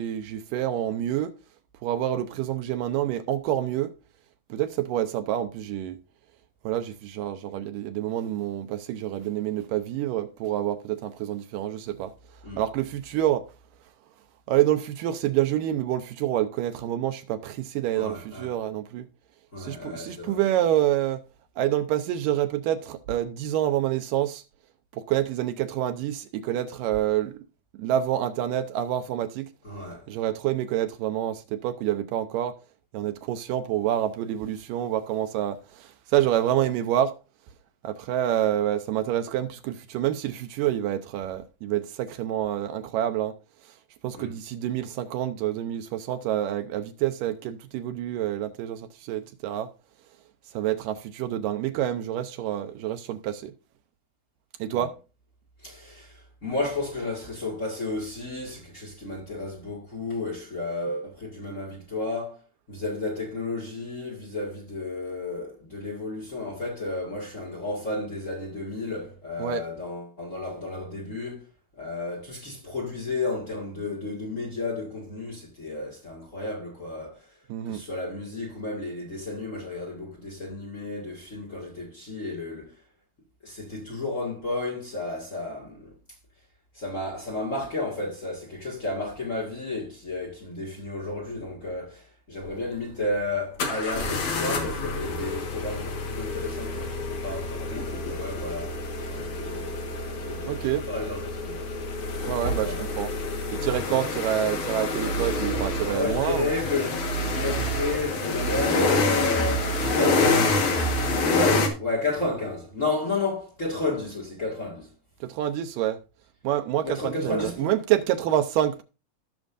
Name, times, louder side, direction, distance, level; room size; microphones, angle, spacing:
voice 1, 0.0-1.3 1.8-3.9 4.5-6.0 6.7-12.1 12.6-13.5 14.5-19.1 19.6-21.2 21.6-24.4 24.9-27.4 27.8-29.5 30.1-32.6 32.9-37.1 37.8-43.3 44.0-49.7 50.5-53.5 54.6-54.9 69.4-69.6 77.5-77.8 100.5-100.9 102.3-103.1 103.5-106.5 115.2-116.0 116.4-118.8, right 12 dB, 80° right, 2.1 m, -27 dB
voice 2, 18.0-18.5 19.5-20.4 29.6-30.0 44.1-44.3 54.7-54.8 55.6-62.4 62.7-71.4 71.8-77.2 77.6-82.7 83.4-85.9 86.7-98.8 99.0-99.7 100.2-101.7 102.6-102.9 105.8-110.6 111.3-114.9 116.8-117.7, left 2 dB, 30° left, 1.4 m, -32 dB
sound 1, 92.4-92.5 93.6-111.7, left 2 dB, 60° left, 2.6 m, -27 dB
17.0 x 6.3 x 2.5 m
omnidirectional pair, 4.2 m